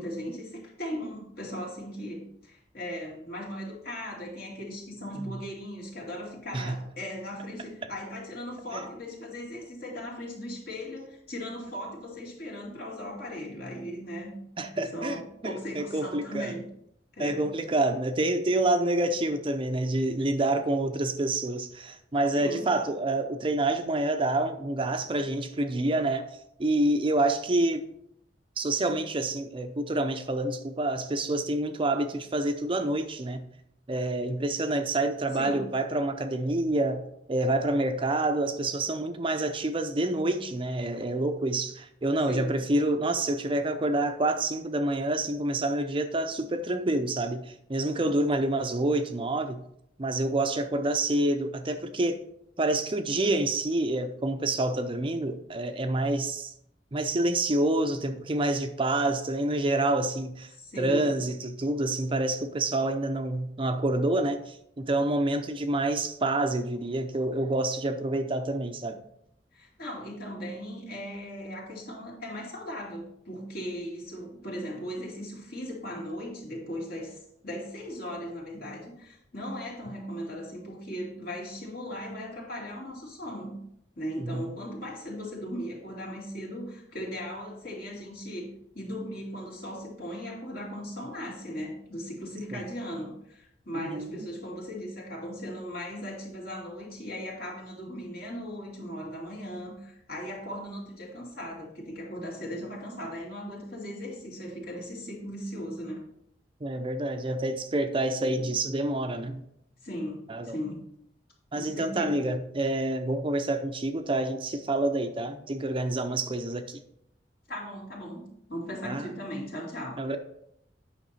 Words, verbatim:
muita gente, sempre tem um pessoal assim que é mais mal educado, aí tem aqueles que são os blogueirinhos que adoram ficar é, na frente, aí tá tirando foto, em vez de fazer exercício, aí tá na frente do espelho, tirando foto e você esperando para usar o aparelho. Aí, né, são é complicado. Também. É complicado, né? Tem, tem o lado negativo também, né, de lidar com outras pessoas. Mas, é, de fato, uh, o treinar de manhã dá um, um gás pra gente pro dia, né? E eu acho que socialmente, assim, é, culturalmente falando, desculpa, as pessoas têm muito hábito de fazer tudo à noite, né? É impressionante, sai do trabalho, Sim. vai para uma academia, é, vai para o mercado, as pessoas são muito mais ativas de noite, né? É, é louco isso. Eu não, eu já prefiro, nossa, se eu tiver que acordar quatro, cinco da manhã, assim, começar meu dia, tá super tranquilo, sabe? Mesmo que eu durma ali umas oito, nove, mas eu gosto de acordar cedo, até porque parece que o dia em si, como o pessoal tá dormindo, é, é mais, mais silencioso, tem um pouquinho mais de paz, também no geral, assim, Sim. trânsito, tudo, assim, parece que o pessoal ainda não, não acordou, né? Então é um momento de mais paz, eu diria, que eu, eu gosto de aproveitar também, sabe? Não, e também é, a questão é mais saudável, porque isso, por exemplo, o exercício físico à noite, depois das, das seis horas, na verdade, não é tão recomendado assim, porque vai estimular e vai atrapalhar o nosso sono, né? Então, quanto mais cedo você dormir e acordar mais cedo, porque o ideal seria a gente ir dormir quando o sol se põe e acordar quando o sol nasce, né? Do ciclo circadiano. Mas as pessoas, como você disse, acabam sendo mais ativas à noite e aí acabam indo dormir meia-noite, uma hora da manhã, aí acorda no outro dia cansada, porque tem que acordar cedo e já tá cansada, aí não aguenta fazer exercício, aí fica nesse ciclo vicioso, né? É verdade, até despertar e sair disso demora, né? Sim, tá, sim. Mas então tá, amiga, é bom conversar contigo, tá? A gente se fala daí, tá? Tem que organizar umas coisas aqui. Tá bom, tá bom. Vamos conversar contigo também. Tchau, tchau.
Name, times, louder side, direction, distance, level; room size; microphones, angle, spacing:
voice 1, 0.0-14.3 14.7-16.6 17.1-17.5 22.3-22.7 35.3-35.6 42.3-42.5 60.5-61.2 69.5-83.6 84.0-88.5 88.7-106.0 109.8-110.8 111.5-112.3 117.5-120.0, equal, 60° left, 2.6 m, -38 dB
voice 2, 14.6-16.5 17.2-26.3 26.6-27.9 28.6-33.4 33.9-47.4 47.7-49.6 50.0-52.2 52.6-56.5 56.9-60.5 60.8-69.0 84.2-84.4 92.5-92.6 93.7-94.3 106.6-109.4 110.3-110.6 111.5-116.8 118.8-119.1 120.0-120.2, right 2 dB, 30° right, 0.6 m, -28 dB
9.2 x 5.8 x 4.2 m
head